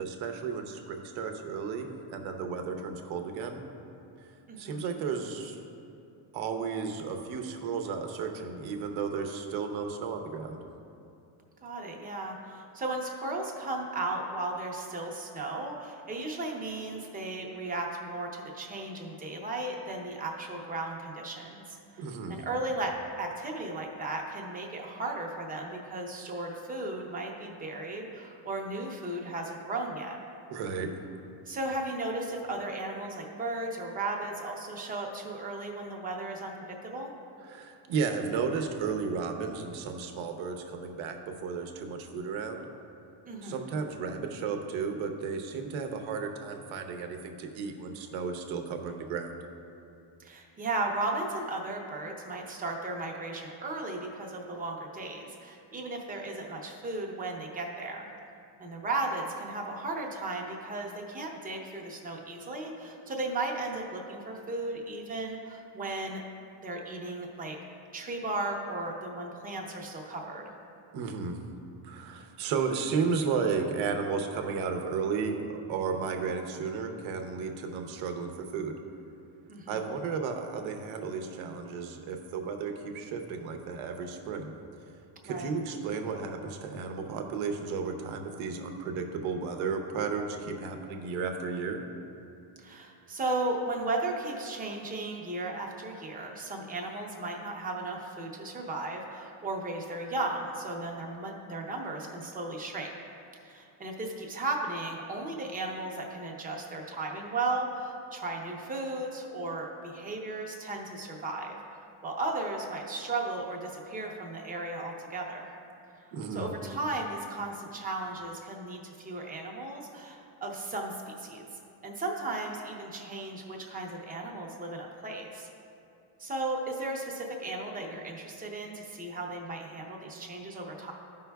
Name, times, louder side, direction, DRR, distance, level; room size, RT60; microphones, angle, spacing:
voice 1, 0.0-3.6 4.6-5.6 6.3-10.6 22.0-22.4 30.5-30.9 37.4-42.7 43.4-49.4 70.9-71.4 71.8-78.8 79.7-84.5 85.2-91.8 116.1-116.5, right 5 dB, 75° right, 4 dB, 0.9 m, -33 dB
voice 2, 4.5-4.9 11.6-30.2 31.5-37.1 43.3-43.6 50.2-58.1 58.6-66.2 66.6-67.6 67.9-70.5 79.5-79.8 85.3-85.5 92.6-102.9 103.4-111.6 112.0-115.5 116.3-121.5 121.8-125.5 126.2-130.9, right 2 dB, 15° right, 0 dB, 0.7 m, -35 dB
13.5 x 5.4 x 2.3 m, 2.6 s
cardioid pair, 160°, 48 cm